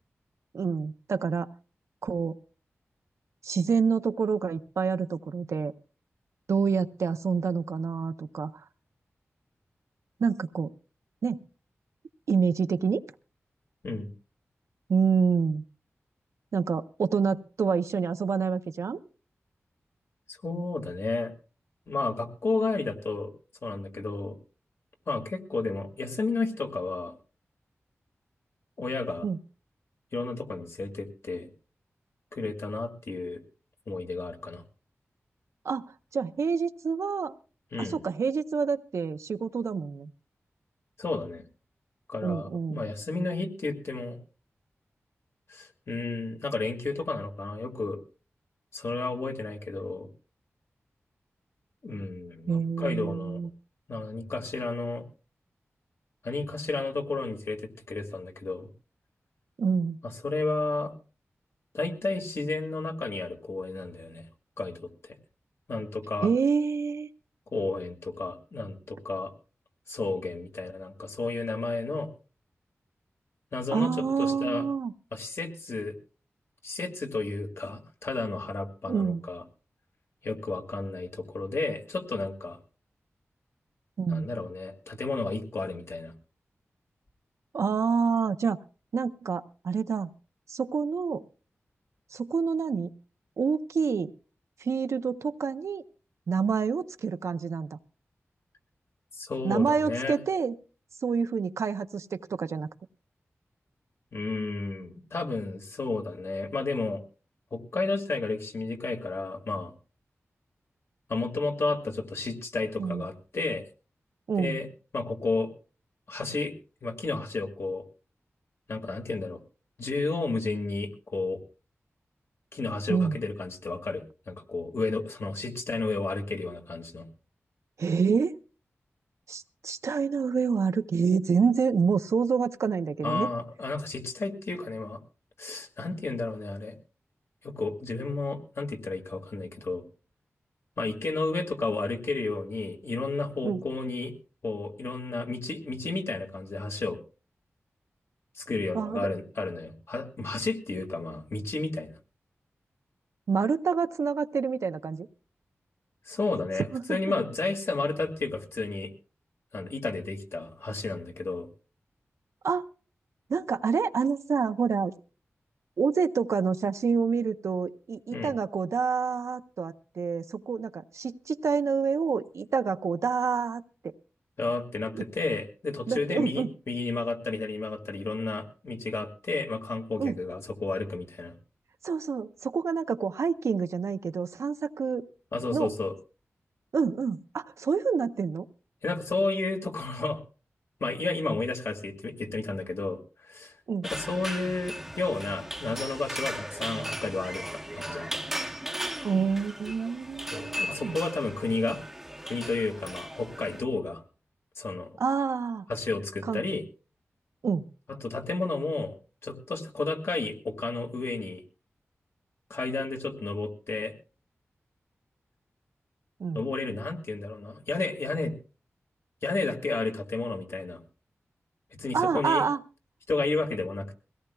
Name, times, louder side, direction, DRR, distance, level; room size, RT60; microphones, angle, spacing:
voice 1, 0.5-1.5 2.0-2.4 3.4-5.7 6.5-8.6 10.2-10.7 11.2-11.4 12.3-13.0 14.9-15.6 16.5-19.0 29.2-29.4 35.6-35.9 36.1-37.3 37.8-40.1 42.2-42.8 52.5-53.5 59.6-60.0 66.2-67.1 73.7-74.9 78.9-79.2 84.0-84.3 87.5-88.6 88.9-90.1 90.5-91.2 92.1-92.9 93.4-94.1 94.6-95.8 96.3-97.8 99.4-100.5 101.0-102.7 112.8-113.1 114.3-114.6 122.9-123.2 127.8-128.4 129.3-133.3 143.4-143.6 148.7-149.1 153.3-155.1 156.7-157.0 162.4-162.7 163.3-164.9 165.8-173.9 175.9-176.5 180.0-180.2 181.8-185.1 185.5-185.7 186.7-188.4 193.7-193.8 199.0-201.0 205.0-205.6 206.2-206.4 207.4-207.7 216.2-216.4 221.9-222.6, right 5 dB, 85° right, 8 dB, 0.6 m, -27 dB
voice 2, 20.3-21.3 21.9-23.3 23.6-24.4 25.1-27.1 28.8-29.3 30.1-31.5 32.3-33.4 33.9-34.6 37.7-38.0 41.0-41.4 42.1-44.2 45.5-48.0 48.7-50.1 51.8-53.4 53.9-55.0 56.2-58.7 60.2-60.9 61.7-64.3 64.6-64.8 65.0-65.2 65.7-66.3 67.5-69.3 69.9-72.1 73.5-74.6 75.1-75.9 76.6-79.4 80.2-82.6 84.1-86.1 99.1-100.2 104.1-107.0 107.5-109.7 111.1-113.6 114.4-114.7 114.9-115.5 116.1-116.5 116.8-117.8 118.7-119.4 119.8-121.4 122.5-127.1 133.0-135.0 135.4-136.7 137.4-139.8 140.8-144.1 144.4-147.0 148.3-151.9 156.1-158.9 159.5-161.5 168.1-168.3 174.4-181.3 185.3-185.9 188.8-190.2 190.8-193.5 193.8-198.1 200.3-201.8 202.2-204.0 204.6-204.9 205.7-206.6 208.0-209.0 209.2-211.4 212.5-213.9 216.3-218.3 219.2-220.8 221.8-222.4 223.1-224.0, left 3 dB, 60° left, 3 dB, 2.0 m, -32 dB
sound 1, 193.8-203.6, equal, 5° right, 0.8 m, -37 dB
22.5 x 17.5 x 2.3 m, 0.35 s
wide cardioid pair, 120°, 5 cm